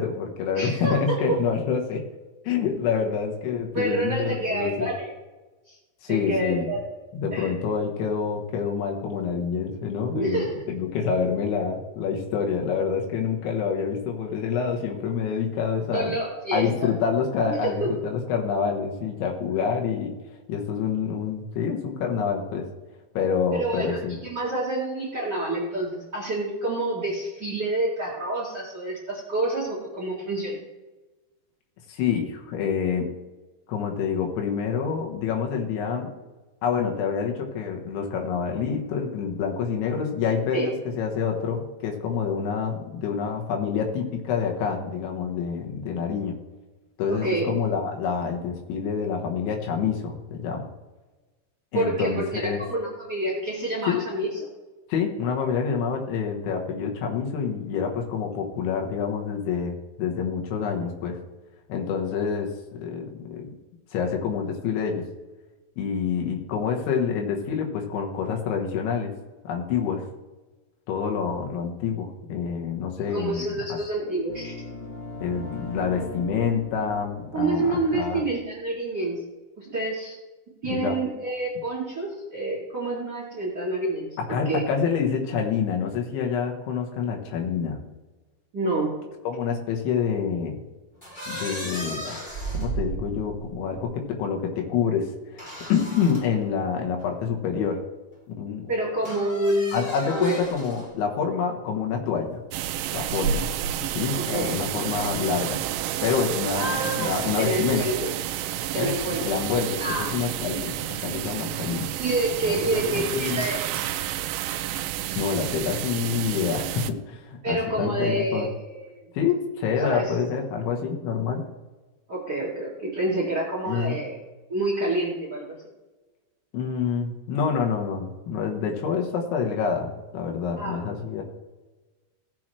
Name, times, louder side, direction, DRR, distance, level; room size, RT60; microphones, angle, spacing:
voice 1, 0.0-2.0 2.4-4.9 6.0-6.7 7.1-16.1 16.5-20.1 20.5-22.7 23.1-24.2 31.9-33.1 33.7-36.1 36.6-46.4 47.0-50.7 51.7-52.6 53.9-54.0 54.9-61.2 61.7-63.5 63.9-65.1 65.8-69.1 69.4-70.1 70.9-73.8 75.2-78.2 80.6-80.9 84.2-87.8 89.2-90.6 91.3-92.3 92.5-97.8 98.4-98.7 99.7-102.4 102.9-103.5 103.8-105.6 106.0-107.8 108.7-108.9 109.2-111.9 112.5-113.5 115.2-118.5 119.1-121.4 123.7-124.0 126.5-131.2, left 6 dB, 75° left, 1 dB, 3.4 m, -27 dB
voice 2, 0.5-1.4 3.7-5.1 5.7-5.8 6.1-6.8 7.3-7.5 10.1-10.6 15.9-16.9 17.5-18.0 23.5-30.6 40.5-40.7 47.1-47.5 51.7-54.3 73.1-74.6 77.3-79.2 79.6-80.1 80.6-84.6 88.5-89.0 98.7-100.4 104.1-104.6 106.5-107.1 107.4-108.1 108.6-110.1 112.0-113.8 117.4-118.8 119.8-120.1 122.1-124.2 124.5-125.4 130.6-130.8, right 2 dB, 30° right, -4 dB, 2.0 m, -28 dB
sound 1, 74.3-78.2, left 3 dB, 55° left, 1.4 m, -39 dB
sound 2, 91.0-93.8 95.4-96.3 97.0-97.1 99.0-100.9, right 2 dB, 35° left, 0.7 m, -35 dB
sound 3, 102.5-116.9, right 11 dB, 90° right, 2.4 m, -30 dB
18.0 x 7.5 x 3.3 m, 1.2 s
omnidirectional pair, 5.7 m